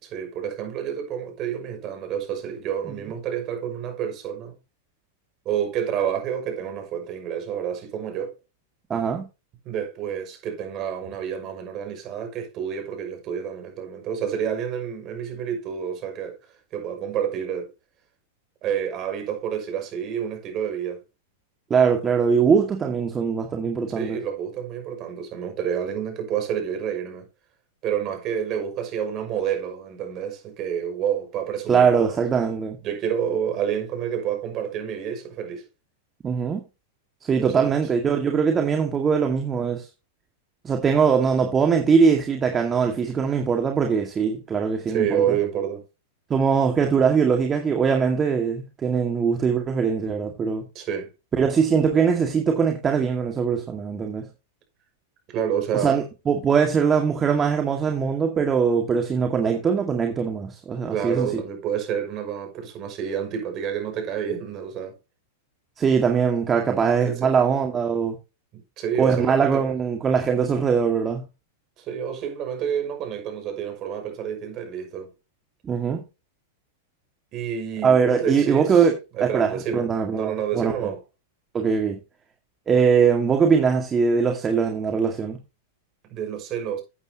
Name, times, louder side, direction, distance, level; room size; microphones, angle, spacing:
voice 1, 0.0-4.5 5.4-8.3 9.6-16.4 16.7-17.7 18.6-21.0 23.9-27.3 27.8-32.2 32.8-35.6 37.4-37.7 44.9-45.8 50.7-51.1 55.3-56.0 59.4-59.5 60.9-65.0 67.0-67.3 68.5-69.6 71.8-75.1 77.3-78.9 79.2-79.9 80.1-81.0 86.1-86.8, right 8 dB, 40° right, 6.0 m, -29 dB
voice 2, 8.9-9.2 21.7-24.2 31.7-32.8 36.2-36.6 37.2-39.9 40.6-45.4 46.3-50.6 51.3-54.3 55.7-61.4 65.8-68.2 69.0-71.2 75.6-76.0 77.8-79.0 79.2-80.7 81.5-82.0 82.7-85.4, right 6 dB, 25° right, 2.0 m, -21 dB
12.5 x 8.9 x 3.0 m
hypercardioid pair, 110°, 0 cm